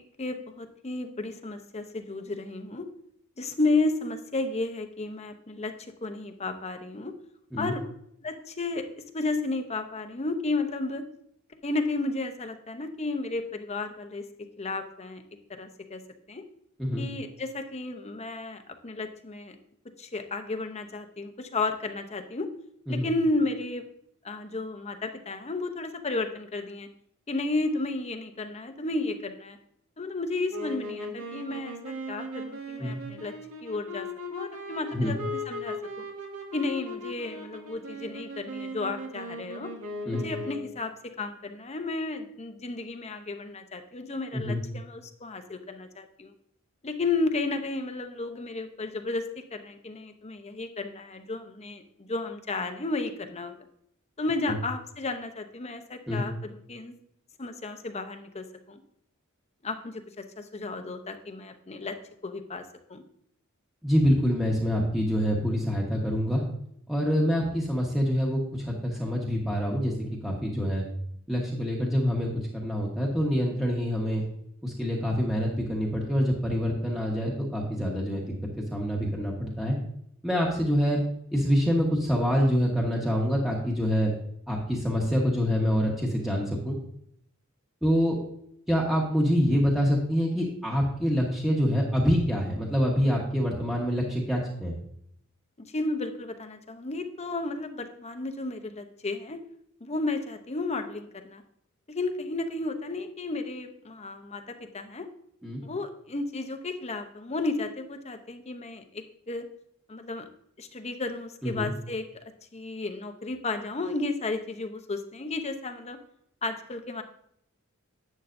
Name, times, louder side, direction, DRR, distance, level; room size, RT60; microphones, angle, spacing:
voice 1, 0.2-2.9 3.4-7.1 7.6-7.8 8.2-8.9 9.1-11.0 11.6-14.2 14.6-15.2 15.6-16.0 16.3-16.4 17.0-19.6 20.0-22.5 22.9-23.8 24.2-26.9 27.3-29.6 30.0-33.3 33.6-36.1 36.5-39.7 40.1-40.9 41.2-46.3 46.8-53.6 54.2-56.9 57.4-58.8 59.6-62.0 62.2-63.0 95.7-99.4 99.8-101.4 101.9-105.1 105.6-109.5 109.9-110.3 110.6-112.1 112.5-116.0 116.4-117.0, left 3 dB, 30° left, 7 dB, 0.8 m, -33 dB
sound 1, 30.5-40.8, left 1 dB, 85° right, 1.8 m, -38 dB
voice 2, 63.8-66.4 66.9-69.9 70.2-70.8 71.3-74.2 74.6-78.3 78.7-79.8 80.2-81.0 81.3-84.1 84.5-86.8 87.8-88.2 88.7-94.7 105.4-105.6 111.4-111.7, equal, ahead, -3 dB, 1.2 m, -26 dB
11.0 x 8.1 x 2.6 m, 0.70 s
head